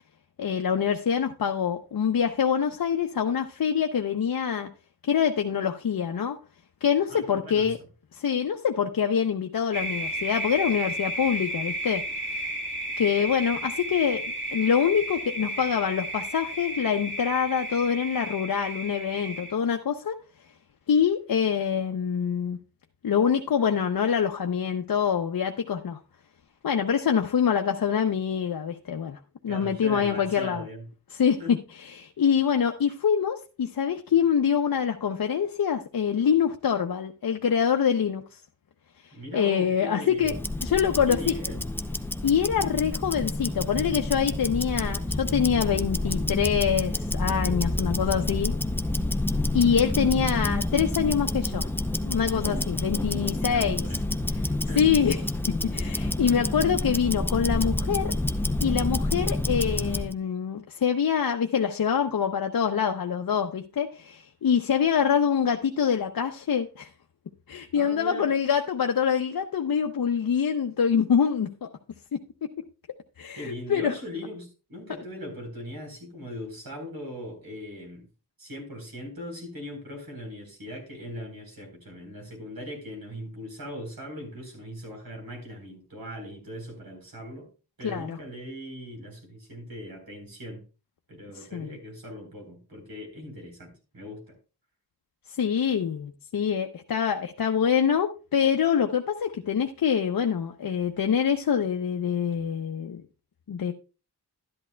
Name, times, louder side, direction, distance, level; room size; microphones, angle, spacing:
voice 1, 0.4-4.7 5.0-6.4 6.8-7.8 8.1-12.4 13.0-20.2 20.9-22.6 23.0-26.0 26.6-29.2 29.4-30.6 31.1-31.4 31.8-38.4 39.0-41.3 42.2-48.5 49.5-51.7 52.0-53.8 54.3-55.2 55.7-58.1 58.6-66.9 67.5-71.7 72.4-72.5 73.2-73.9 87.8-88.2 91.3-91.7 95.3-103.0 103.5-103.7, left 7 dB, 55° left, 0.7 m, -25 dB
voice 2, 7.1-7.8 29.5-30.9 31.4-31.5 39.1-40.3 41.1-41.7 53.4-54.0 54.7-54.8 67.7-68.3 73.4-78.1 78.4-87.5 87.8-90.6 91.1-94.4, equal, 55° right, 3.9 m, -39 dB
sound 1, 9.7-19.5, right 1 dB, 25° right, 1.8 m, -33 dB
Tick-tock, 40.2-60.1, left 1 dB, 5° left, 0.5 m, -28 dB
12.0 x 11.0 x 2.2 m
wide cardioid pair, 80°, 41 cm